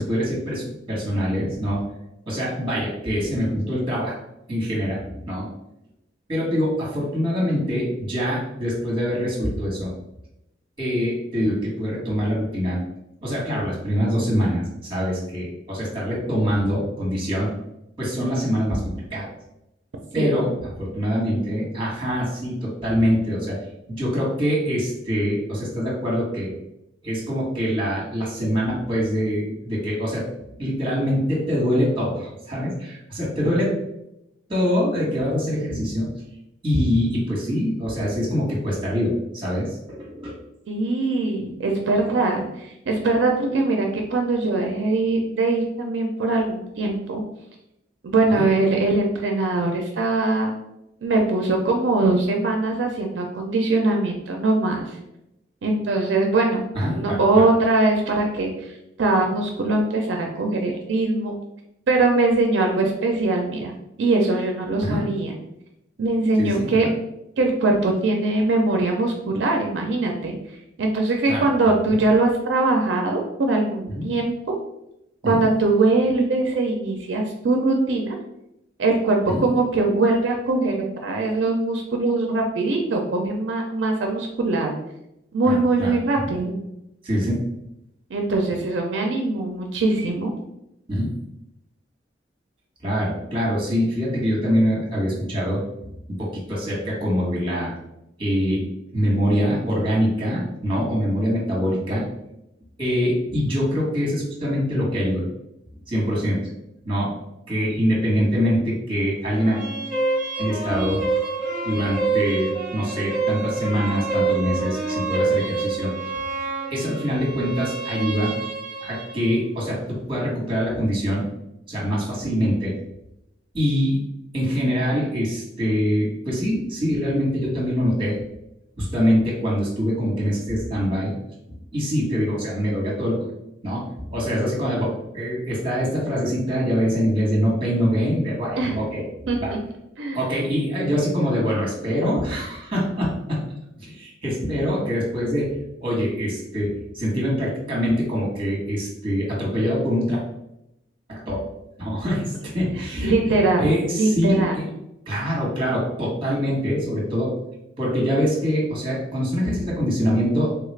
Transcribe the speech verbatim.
podría decir perso- personales, ¿no? O sea, vaya, que se me juntó el trabajo en general, ¿no? Pero te digo, afortunadamente, ya después de haber resuelto eso, eh, te digo que pude retomar la rutina. O sea, claro, las primeras dos semanas, sabes que, o sea, estar retomando condición, pues son las semanas más complicadas. Sí, Pero afortunadamente, ajá, sí, totalmente. O sea, yo creo que, este, o sea, estás de acuerdo que es como que la, la semana, pues, de, de que, o sea, literalmente te duele todo, ¿sabes? O sea, te duele todo de que vas a hacer ejercicio y, y pues sí, o sea, sí es como que cuesta arriba, ¿sabes? sí, es verdad. Es verdad porque mira que cuando yo dejé de ir, de ir también por algún tiempo, bueno, Ajá, el, el entrenador estaba, me puso como dos semanas haciendo acondicionamiento nomás. Entonces, bueno, ajá, no, claro, claro. otra vez para que cada músculo empezara a coger el ritmo, pero me enseñó algo especial, mira, y eso yo no lo Ajá, sabía. Me sí, enseñó sí, que, que el cuerpo tiene memoria muscular, imagínate. Entonces, que claro, cuando claro. tú ya lo has trabajado por algún Ujú, tiempo, ujú, cuando tú vuelves e inicias tu rutina, el cuerpo ujú, como que vuelve a coger otra vez los músculos rapidito, coge ma- masa muscular muy, ajá, muy, muy claro. rápido. Sí, sí. Entonces eso me animó muchísimo. Ujú, claro, claro, sí. Fíjate que yo también eh, había escuchado un poquito acerca como de la eh, memoria orgánica, ¿no? O memoria metabólica. Eh, y yo creo que eso es justamente lo que ayuda, cien por ciento, ¿no? Que independientemente que alguien haya estado durante, no sé, tantas semanas, tantos meses sin poder hacer ejercicio, eso al final de cuentas ayuda a que, o sea, tú puedas recuperar la condición, o sea, más fácilmente. Y en general, este, pues sí, sí, realmente yo también lo noté, justamente cuando estuve como que en ese stand-by. Y sí, te digo, o sea, me dolía todo el cuerpo, ¿no? O sea, es así como, eh, está esta frasecita, ya ves en inglés de no pain, no gain, de bueno, ok, va. Ok, y eh, yo así como de, bueno, espero, espero que después de, oye, este, sentirme prácticamente como que, este, atropellado por un tractor, ¿no? Este, Literal, eh, sí, literal. eh, claro, claro, totalmente, sobre todo porque ya ves que, o sea, cuando son ejercicios de acondicionamiento,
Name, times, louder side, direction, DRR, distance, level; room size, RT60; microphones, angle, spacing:
voice 1, 0.0-1.8 2.3-4.1 4.5-5.5 6.3-9.9 10.8-12.8 13.2-14.6 14.9-17.5 18.0-19.3 20.1-20.5 20.8-23.6 23.9-26.5 27.0-30.3 30.6-33.7 34.5-36.1 36.6-40.3 48.4-48.5 56.7-57.4 64.8-65.0 66.4-66.8 71.2-71.4 73.9-74.1 75.2-75.4 79.3-79.4 85.4-85.9 87.0-87.4 90.9-91.1 92.8-95.6 96.2-97.7 98.2-98.6 98.9-102.1 102.8-105.3 105.9-106.4 106.8-107.1 107.5-109.6 110.4-111.0 111.6-115.9 116.7-118.4 118.8-121.2 121.7-122.8 123.5-124.0 124.3-128.2 128.8-131.1 131.7-133.3 133.6-139.0 139.4-139.5 140.1-143.4 143.8-145.5 145.8-150.2 151.1-151.4 151.8-153.1 153.6-154.6 155.1-157.3 157.8-160.5, equal, 30° right, -4 dB, 1.2 m, -24 dB
voice 2, 40.7-47.2 48.0-50.5 51.0-55.0 55.6-56.6 56.9-61.4 61.9-63.7 64.0-65.4 66.0-66.9 67.4-70.3 70.8-74.4 75.2-78.2 78.8-84.8 85.3-86.5 88.1-90.3 138.5-138.8 139.3-139.4 140.0-140.2 153.0-154.6, right 2 dB, 75° right, 2 dB, 0.4 m, -22 dB
sound 1, 109.3-119.2, right 4 dB, 5° right, 0.9 m, -27 dB
3.4 x 2.4 x 3.2 m, 0.85 s
head